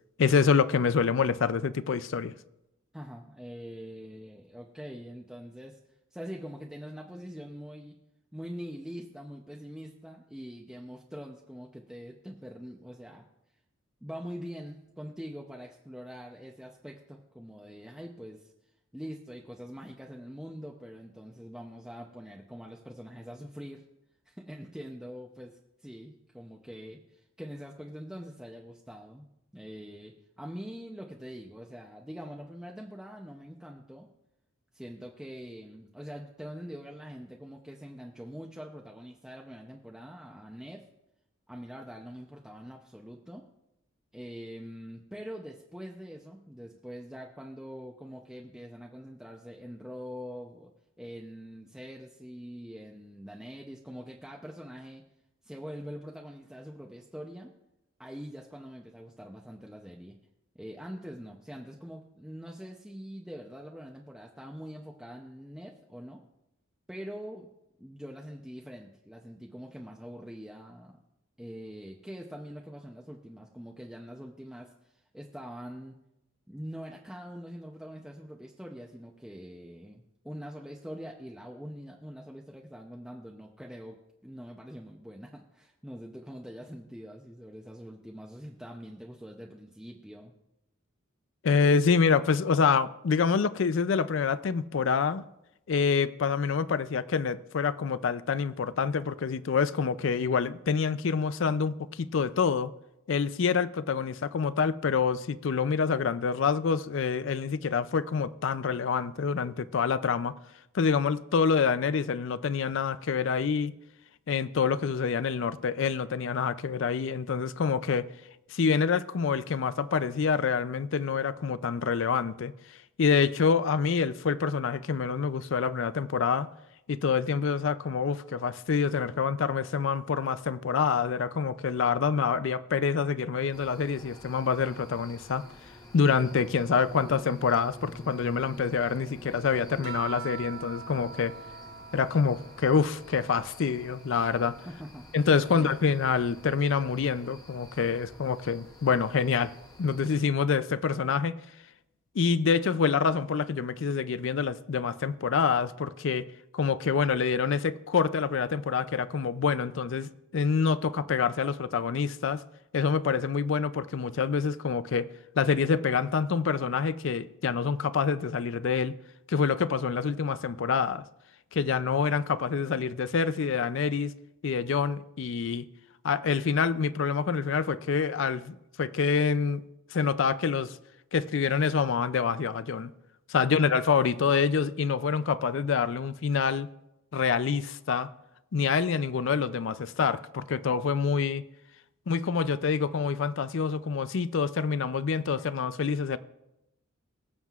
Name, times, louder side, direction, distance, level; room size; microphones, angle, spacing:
voice 1, 0.2-2.3 91.4-95.2 95.7-102.7 103.1-110.3 110.7-113.7 114.3-118.1 118.5-122.5 123.0-126.5 126.9-135.4 135.9-141.3 141.9-144.5 145.1-149.5 149.8-151.4 152.2-156.3 156.5-162.4 162.7-165.1 165.4-168.9 169.3-171.0 171.5-174.1 174.4-175.6 176.0-179.6 179.9-180.8 181.1-182.9 183.3-186.7 187.1-188.1 188.5-191.4 192.1-196.2, left 6 dB, 65° left, 0.4 m, -26 dB
voice 2, 2.9-5.8 6.1-8.0 8.3-13.3 14.0-18.5 18.9-23.8 24.2-29.3 29.5-34.1 34.7-40.8 41.5-43.4 44.1-50.7 51.0-55.0 55.4-57.5 58.0-60.2 60.5-66.2 66.9-67.5 67.8-71.0 71.4-76.0 76.5-90.3 144.7-145.1 145.5-145.7 183.5-183.6, equal, 5° right, 0.5 m, -44 dB
sound 1, 133.5-150.2, left 1 dB, 20° left, 0.9 m, -49 dB
sound 2, 139.8-144.6 145.1-146.8 148.0-148.5, right 7 dB, 75° right, 3.4 m, -45 dB
21.5 x 7.4 x 2.4 m
head